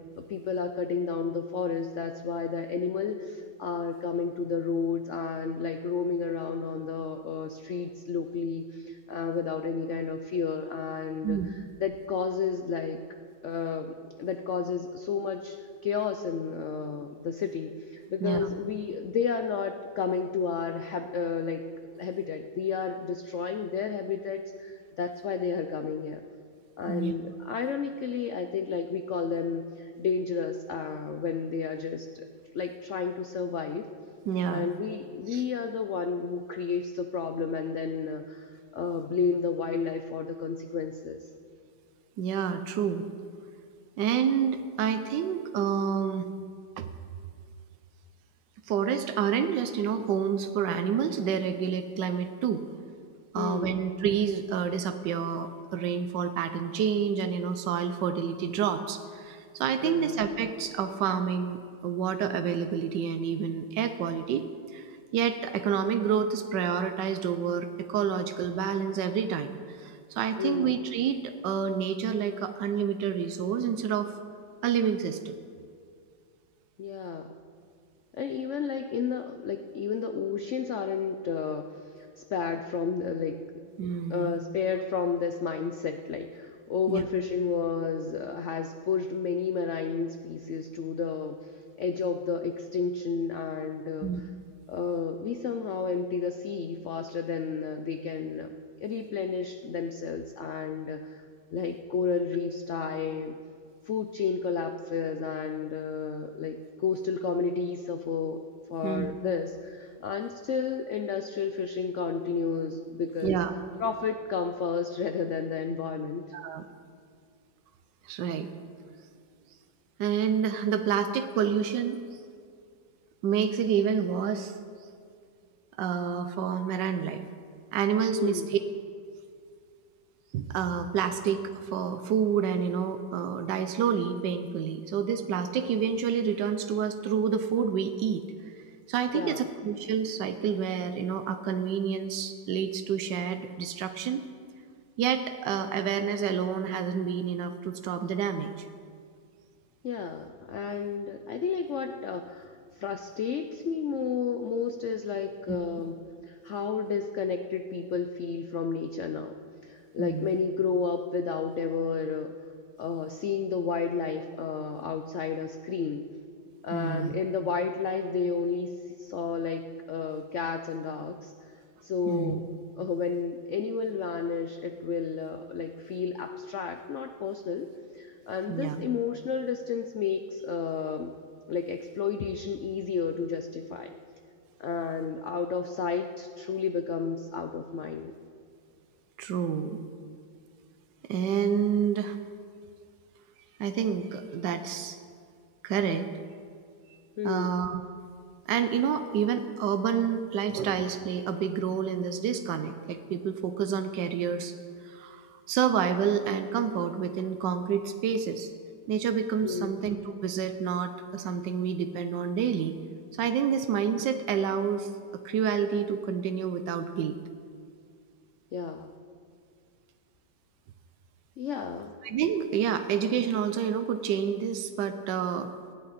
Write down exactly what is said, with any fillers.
people are cutting down the forest. That's why the animal are coming to the roads and like roaming around on the uh, streets locally uh, without any kind of fear, and Mm. that causes like uh, that causes so much chaos in uh, the city, Yeah. because we they are not coming to our hab- uh, like habitat, we are destroying their habitats. That's why they are coming here. Yeah. And ironically, I think like we call them dangerous uh, when they are just like trying to survive, Yeah. and we we are the one who creates the problem and then uh, uh, blame the wildlife for the consequences. Yeah, true. And I think um, forests aren't just you know homes for animals; they regulate climate too. Uh, when Hmm. trees uh, disappear, rainfall pattern change, and you know soil fertility drops. So I think this affects uh, farming, uh, water availability, and even air quality. Yet economic growth is prioritized over ecological balance every time. So I think we Hmm. treat uh, nature like an unlimited resource instead of a living system. Yeah. And even like in the like even the oceans aren't uh, spared from the, like uh, spared from this mindset. Like Yeah. overfishing was uh, has pushed many marine species to the edge of the extinction, and uh, uh, we somehow empty the sea faster than uh, they can replenish themselves, and uh, like coral reefs die, food chain collapses, and uh, like coastal communities suffer for Hmm. this, and still industrial fishing continues because Yeah. profit come first rather than the environment. Right. And the plastic pollution makes it even worse uh, for marine life. Animals mistake Hmm. uh, plastic for food and you know uh, die slowly, painfully. So this plastic eventually returns to us through the food we eat. So I think it's Yeah. a crucial cycle where you know a convenience leads to shared destruction. Yet uh, awareness alone hasn't been enough to stop the damage. Yeah, and I think like what uh, frustrates me more most is like um, how disconnected people feel from nature now. Like many grow up without ever uh, uh, seeing the wildlife uh, outside a screen, and in the wildlife they only s- saw like uh, cats and dogs. So uh, when anyone vanish, it will uh, like feel abstract, not personal, and this Yeah. emotional distance makes um, like exploitation easier to justify, and out of sight truly becomes out of mind. True. And I think that's correct. Hmm. Uh, and you know, even urban lifestyles play a big role in this disconnect. Like people focus on careers, survival, and comfort within concrete spaces. Nature becomes something Hmm. to visit, not something we depend on daily. So I think this mindset allows a cruelty to continue without guilt. Yeah. Yeah. I think, yeah, education also, you know, could change this, but uh,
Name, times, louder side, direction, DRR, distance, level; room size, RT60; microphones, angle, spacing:
voice 1, 0.2-13.0 13.4-21.6 21.9-26.2 26.8-32.3 32.5-33.9 34.5-41.3 53.4-53.8 59.8-60.2 70.4-70.7 76.8-77.3 78.2-83.4 84.1-94.1 94.7-98.5 98.8-101.2 101.5-103.4 103.9-108.4 108.7-113.4 113.8-116.2 128.1-128.5 139.1-139.4 149.8-156.0 156.3-159.3 159.6-162.3 162.8-166.1 166.6-169.6 169.9-171.3 171.8-172.4 172.8-177.7 177.9-181.1 181.5-183.9 184.6-188.1 197.2-197.5 209.4-209.7 218.5-218.9 221.4-222.0, left 6 dB, 75° left, 7 dB, 0.6 m, -31 dB
voice 2, 34.3-34.7 35.3-35.4 42.2-43.1 44.0-46.3 46.8-46.9 48.7-52.6 53.3-74.1 74.6-75.3 83.8-84.4 86.9-87.1 94.0-94.2 108.8-109.1 113.2-113.5 116.3-116.7 118.0-118.5 120.0-122.0 123.2-124.5 125.8-127.2 127.7-128.6 130.3-138.2 138.9-144.2 145.0-148.7 155.5-155.6 160.0-160.3 166.7-167.1 172.1-172.4 178.5-178.8 189.2-189.8 191.1-192.2 193.6-195.0 195.6-196.1 197.2-197.9 198.5-204.5 204.8-208.5 208.9-212.8 213.2-217.2 222.0-225.5, right 8 dB, 75° right, 8 dB, 1.3 m, -29 dB
19.0 x 13.5 x 4.2 m, 2.2 s
omnidirectional pair, 2.0 m